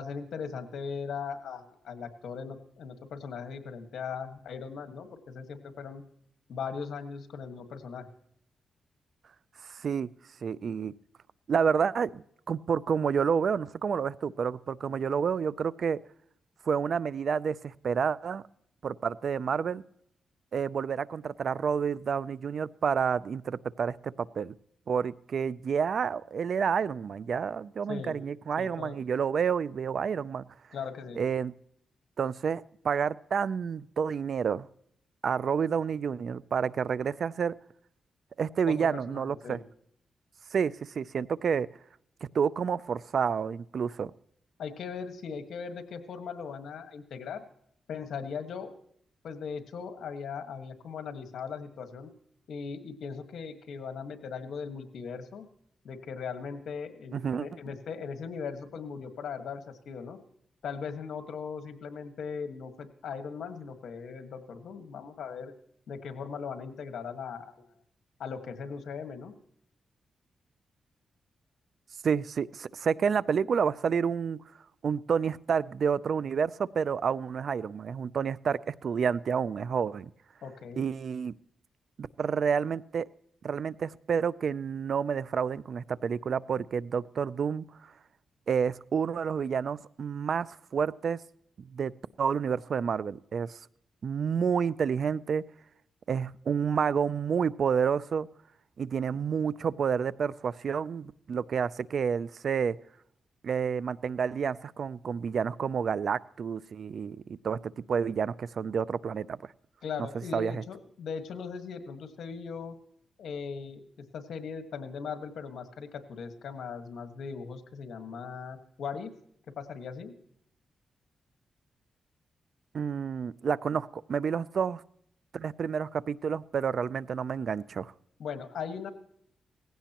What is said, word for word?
a ser interesante ver a, a- al actor en, o- en otro personaje diferente a Iron Man, ¿no? Porque ese siempre fueron varios años con el mismo personaje. Sí, sí, y la verdad, com- por como yo lo veo, no sé cómo lo ves tú, pero por como yo lo veo, yo creo que fue una medida desesperada por parte de Marvel eh, volver a contratar a Robert Downey junior para interpretar este papel, porque ya él era Iron Man, ya yo me Sí, encariñé con sí, Iron Man y todo. yo lo veo y veo Iron Man. Claro que sí. Eh, entonces, pagar tanto dinero a Robert Downey junior para que regrese a ser este Otro villano, no personaje, lo sé. sí. Sí, sí, sí, siento que, que estuvo como forzado incluso. Hay que ver, sí, hay que ver de qué forma lo van a integrar. Pensaría yo, pues de hecho había, había como analizado la situación y, y pienso que, que van a meter algo del multiverso, de que realmente en, en- en Ujú. este, en ese universo pues murió por haber dado el chasquido, ¿no? Tal vez en otro simplemente no fue Iron Man, sino fue el Doctor Doom. Vamos a ver de qué forma lo van a integrar a la, a lo que es el U C M, ¿no? Sí, sí, sé sé que en la película va a salir un, un Tony Stark de otro universo, pero aún no es Iron Man, es un Tony Stark estudiante aún, es joven. Ok. Y realmente, realmente espero que no me defrauden con esta película porque Doctor Doom es uno de los villanos más fuertes de todo el universo de Marvel. Es muy inteligente, es un mago muy poderoso y tiene mucho poder de persuasión, lo que hace que él se eh, mantenga alianzas con, con villanos como Galactus y, y todo este tipo de villanos que son de otro planeta, pues. No Claro, sé si y de sabías esto. hecho, de hecho no sé si de pronto usted vio eh, esta serie también de Marvel, pero más caricaturesca, más, más de dibujos que se llama What If, ¿qué pasaría así? Mm, la conozco. Me vi los dos, tres primeros capítulos, pero realmente no me enganchó. Bueno, hay una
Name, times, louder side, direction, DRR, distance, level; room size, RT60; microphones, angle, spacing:
voice 1, 0.0-6.0 6.5-8.1 27.9-28.2 28.6-29.0 30.7-31.3 38.7-39.6 44.6-47.4 47.9-48.7 49.2-52.1 52.5-55.5 55.8-60.2 60.6-65.5 65.9-67.6 68.2-69.3 80.4-80.9 109.8-112.7 113.2-119.1 119.6-120.1 128.2-128.9, left 6 dB, 80° left, 8 dB, 1.5 m, -39 dB
voice 2, 9.7-10.1 10.4-10.9 11.5-16.0 16.6-18.4 18.8-19.8 20.5-24.5 24.9-30.4 31.2-31.5 32.2-34.7 35.2-37.5 38.4-39.6 40.5-41.7 42.3-44.1 57.1-57.5 72.0-74.4 74.8-80.1 80.8-81.3 82.0-83.1 83.4-87.7 88.5-91.2 91.6-91.9 92.2-93.6 94.0-95.4 96.1-98.3 98.8-102.8 103.4-109.4 110.3-110.6 122.7-124.8 125.3-127.9, right 6 dB, 65° right, 20 dB, 0.4 m, -29 dB
18.5 x 16.0 x 3.0 m, 0.69 s
cardioid pair, 80°, 0 cm